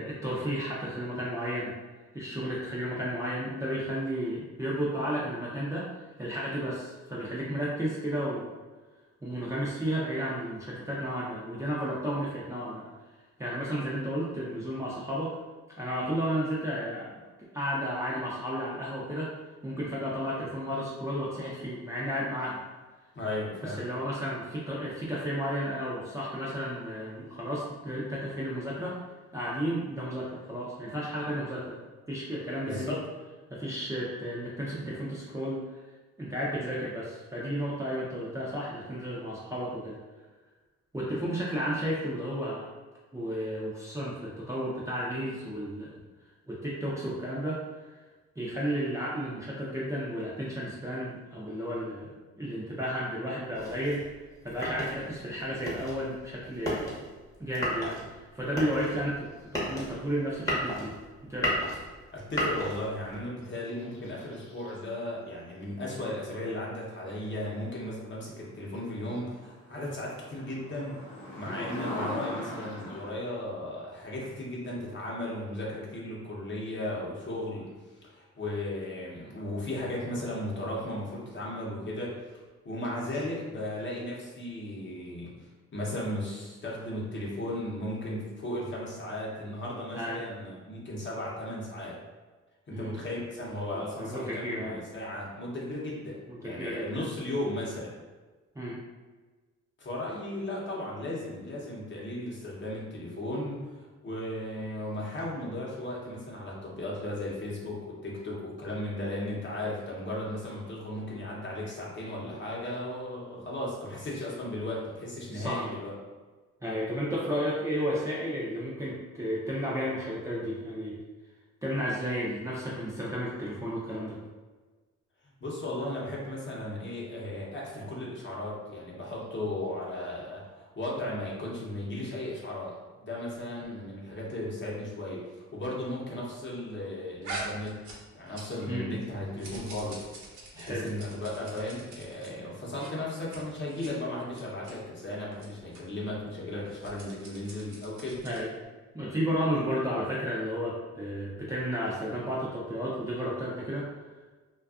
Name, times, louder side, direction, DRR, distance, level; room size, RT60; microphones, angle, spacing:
voice 1, 0.0-1.7 2.1-8.5 9.2-12.8 13.4-15.4 15.8-17.1 17.5-19.3 19.6-22.6 23.6-29.0 29.3-31.8 32.1-32.9 33.5-35.7 36.2-40.0 40.9-42.7 43.1-45.9 46.5-48.0 48.4-52.1 52.4-54.0 54.4-56.9 57.4-59.3 59.5-60.9 61.3-61.6 71.5-71.7 90.0-90.2 92.7-93.0 93.7-94.8 96.3-97.1 98.6-98.8 115.3-115.7 116.6-121.0 121.6-124.2 138.7-139.0 140.5-140.9 148.2-148.5 148.9-154.0, equal, 10° right, -7 dB, 0.4 m, -33 dB
voice 2, 23.1-23.8 32.6-33.0 62.1-71.0 71.3-77.7 78.0-82.2 82.6-85.4 85.7-92.0 92.7-97.9 99.8-115.9 125.4-135.2 135.5-137.8 138.1-140.0 140.5-148.2 149.5-149.6, left 1 dB, 40° left, -4 dB, 0.8 m, -36 dB
sound 1, 53.5-63.2, equal, 10° left, 0.8 m, -35 dB
sound 2, 63.4-64.9 68.5-68.6 69.1-69.2 69.4-73.1, left 1 dB, 80° left, 0.6 m, -39 dB
sound 3, 137.2-138.7 139.0-142.3 142.7-142.9 143.2-143.4 143.7-143.9 144.3-144.7 145.3-145.5 145.7-145.8 146.6-148.5, right 2 dB, 75° right, 0.8 m, -43 dB
2.5 x 2.3 x 2.4 m, 1.3 s
cardioid pair, 90°, 30 cm